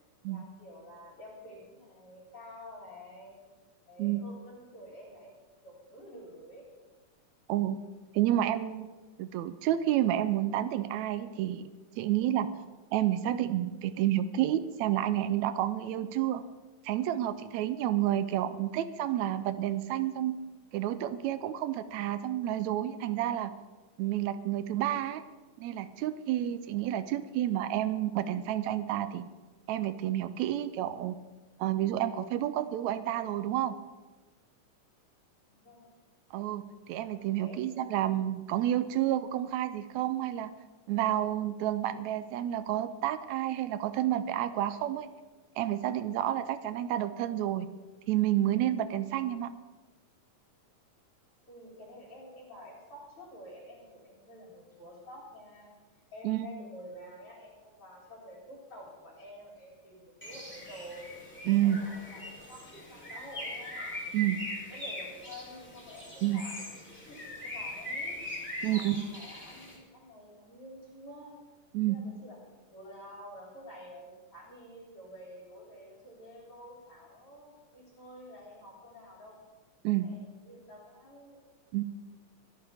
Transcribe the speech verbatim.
Ừm. nhạc, kiểu là, đeo kính này, cao này, đấy, Ừm. hơn năm tuổi em mà em, kiểu, lứ lử ấy. Ồ, thế nhưng mà em từ từ, trước khi mà em muốn tán tỉnh ai ấy, thì chị nghĩ là em phải xác định phải tìm hiểu kỹ xem là anh này anh đã có người yêu chưa. Tránh trường hợp chị thấy nhiều người, kiểu, thích xong là bật đèn xanh, xong cái đối tượng kia cũng không thật thà, xong nói dối, thành ra là mình là người thứ ba ấy. Nên là trước khi chị nghĩ là trước khi mà em bật đèn xanh cho anh ta thì em phải tìm hiểu kỹ, kiểu, ờ, ví dụ em có Facebook các thứ của anh ta rồi, đúng không? Vâng, Ừ, thì em phải tìm hiểu kỹ xem là có người yêu chưa, có công khai gì không, hay là vào tường bạn bè xem là có tag ai hay là có thân mật với ai quá không ấy. Em phải xác định rõ là chắc chắn anh ta độc thân rồi thì mình mới nên bật đèn xanh em ạ. ui, cái này em em bảo em stalk trước rồi, em em, kiểu, em đây là một chúa stalk nha. Em Ừ. ngay từ hồi vào nhá, em em vào trong cái group tổng của bọn em, em tìm cái group đấy rồi. Ừ. Em vào em làm stalk trên trang xã hội nhá. Ừ. Em để độc thân, xong rồi em cũng Ừ. hỏi chị chị trong đoàn em ấy, Ừ. Ừ. là hỏi là anh này có người yêu chưa? Ừ. Thế là mấy chị bảo ủa nào nó suốt ngày sáng đi chiều về, tối về nó chơi game thôi, chả có đi chơi hay là hẹn hò cô nào đâu. Ừ. Thế em cũng yên tâm lắm. Ừ.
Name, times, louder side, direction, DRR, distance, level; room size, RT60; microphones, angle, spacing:
voice 1, 0.3-3.4 3.9-5.4 5.6-6.6 35.5-35.9 37.3-38.0 51.5-55.7 56.1-61.1 61.5-64.3 64.7-68.2 68.7-71.3 71.9-72.4 72.7-79.4 79.9-81.4, equal, 45° left, -4 dB, 4.0 m, -49 dB
voice 2, 7.5-7.8 8.1-8.9 9.2-11.6 12.0-12.5 12.9-16.4 16.9-20.4 20.7-23.5 24.0-25.2 25.6-29.3 29.7-31.2 31.6-33.8 36.3-40.5 40.9-45.1 45.6-47.7 48.1-49.5 56.2-56.5 61.5-61.8 64.1-64.4 66.2-66.4 68.6-69.0 71.7-72.0 79.8-80.1 81.7-81.8, right 12 dB, 80° right, 13 dB, 1.7 m, -30 dB
Bird, 60.2-69.8, left 1 dB, 5° left, 2.8 m, -41 dB
26.0 x 8.8 x 3.4 m, 1.3 s
omnidirectional pair, 3.5 m